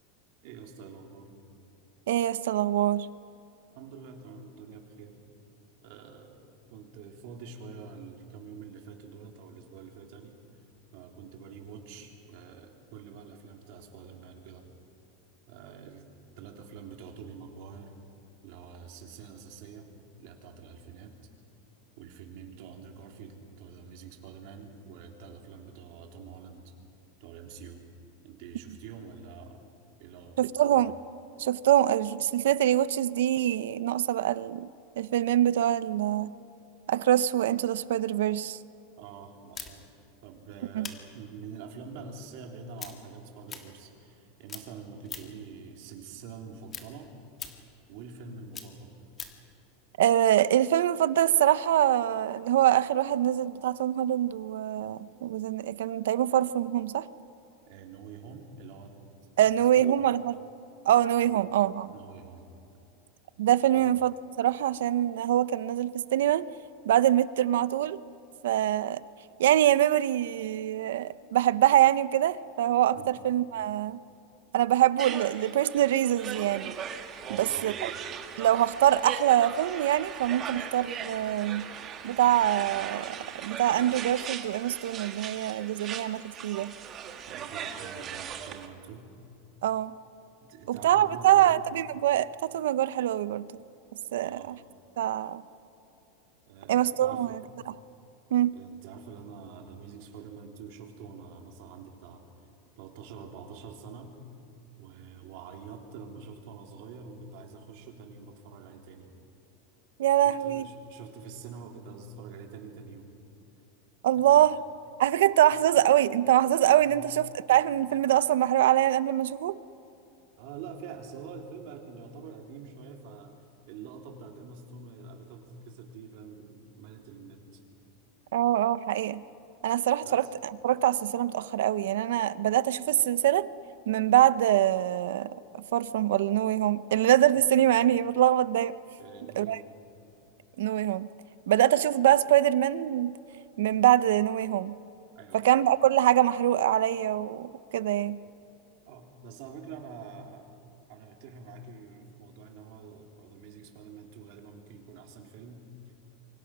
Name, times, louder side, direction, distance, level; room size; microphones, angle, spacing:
voice 1, 0.4-1.3 3.7-5.2 5.8-10.4 10.9-14.6 15.5-16.0 16.4-17.9 18.4-19.9 20.2-21.2 22.0-26.7 27.2-27.8 28.2-29.7 30.0-30.8 39.0-39.9 40.2-47.1 47.9-48.9 57.7-58.9 59.4-59.9 61.2-61.5 61.9-62.4 63.7-63.9 72.9-73.1 77.3-77.7 87.2-89.1 90.4-91.6 94.2-94.5 96.5-97.4 98.5-102.2 102.8-104.2 104.8-109.1 110.2-113.1 114.1-114.5 115.5-115.6 116.8-117.1 120.4-123.3 123.7-127.6 130.0-130.3 137.3-137.4 139.0-139.7 145.1-145.5 148.9-150.5 150.9-155.9, right 5 dB, 55° right, 3.4 m, -46 dB
voice 2, 2.1-3.1 30.4-30.9 31.4-34.7 35.0-36.3 36.9-38.6 40.7-40.9 50.0-57.1 59.4-60.4 60.9-61.9 63.4-66.5 66.9-68.0 68.4-69.0 69.4-74.0 74.5-76.7 77.3-77.9 78.4-81.7 82.0-86.7 89.6-89.9 90.7-93.6 94.1-94.6 95.0-95.4 96.7-97.4 97.7-97.8 98.3-98.5 110.0-110.7 114.0-114.6 115.0-119.6 128.3-129.2 129.6-133.5 133.9-138.8 139.4-139.6 140.6-141.1 141.5-143.1 143.6-144.8 145.3-148.2, right 12 dB, 90° right, 0.7 m, -24 dB
sound 1, 39.5-44.2 44.5-45.5 45.9-49.5, left 6 dB, 20° left, 1.7 m, -44 dB
sound 2, 75.0-88.7, right 8 dB, 25° right, 1.5 m, -39 dB
28.0 x 24.0 x 6.1 m
supercardioid pair, 165°, 0 cm